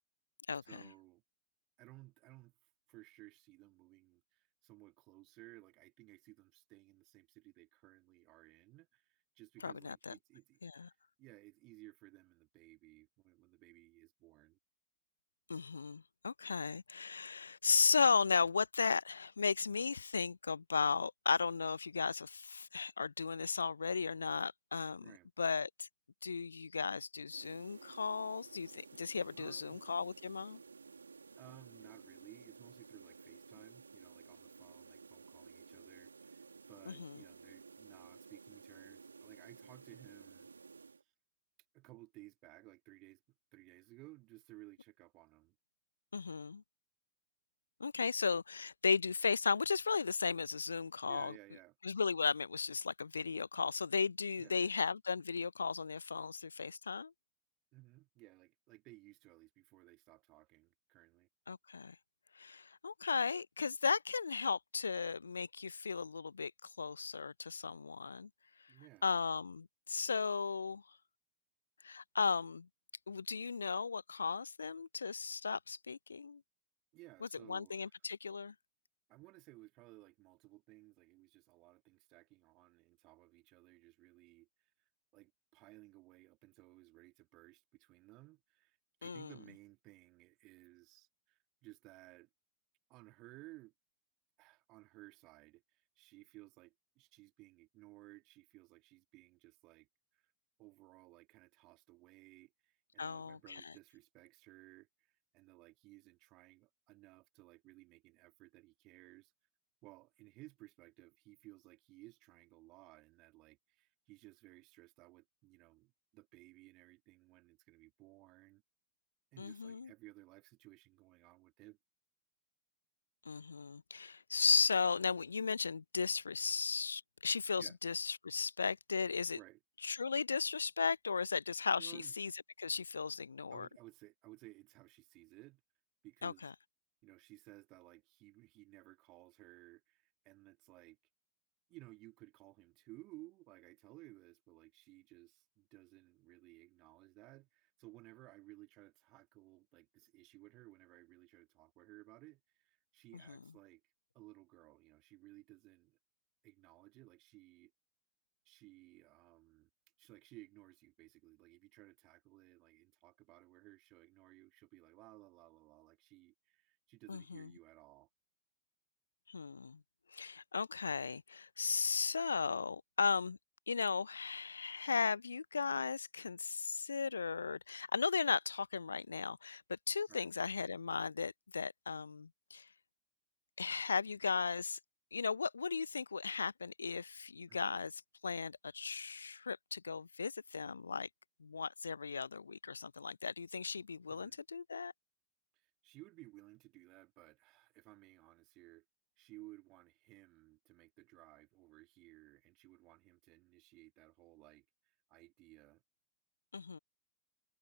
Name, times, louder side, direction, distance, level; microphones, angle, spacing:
voice 1, 0.6-1.2 1.8-2.6 2.9-10.6 11.2-14.6 25.0-25.3 29.4-29.8 31.4-40.5 40.8-41.1 41.7-45.5 51.1-51.8 54.4-54.7 57.7-61.3 68.7-69.2 76.9-77.9 79.1-92.3 92.9-93.7 94.4-99.9 100.1-100.3 100.6-109.3 109.8-118.6 119.3-121.8 127.6-127.8 129.3-129.6 131.8-132.1 133.5-135.6 136.0-136.5 137.0-141.0 141.7-153.8 154.1-156.0 156.4-157.7 158.4-159.7 160.0-168.1 180.1-180.3 187.5-187.8 194.1-194.4 195.5-198.8 199.2-205.8, right 21 dB, 40° right, 2.9 m, -59 dB
voice 2, 9.6-10.1 10.6-10.9 15.5-25.1 25.4-25.9 26.2-30.6 36.9-37.2 46.1-46.6 47.8-51.3 51.8-57.1 61.5-62.0 62.4-68.3 69.0-70.8 71.8-72.7 73.1-76.4 77.5-78.5 89.0-89.3 103.0-103.6 119.4-119.9 123.3-129.4 129.8-132.3 132.6-133.7 136.2-136.5 153.3-153.4 167.1-167.5 169.3-169.8 170.1-173.4 173.7-182.7 183.6-184.8 185.1-187.9 188.2-191.1 191.4-194.9 206.5-206.8, left 5 dB, 75° left, 0.7 m, -36 dB
sound 1, 27.3-41.0, right 5 dB, 75° right, 2.4 m, -55 dB
figure-of-eight pair, 90°, 0 cm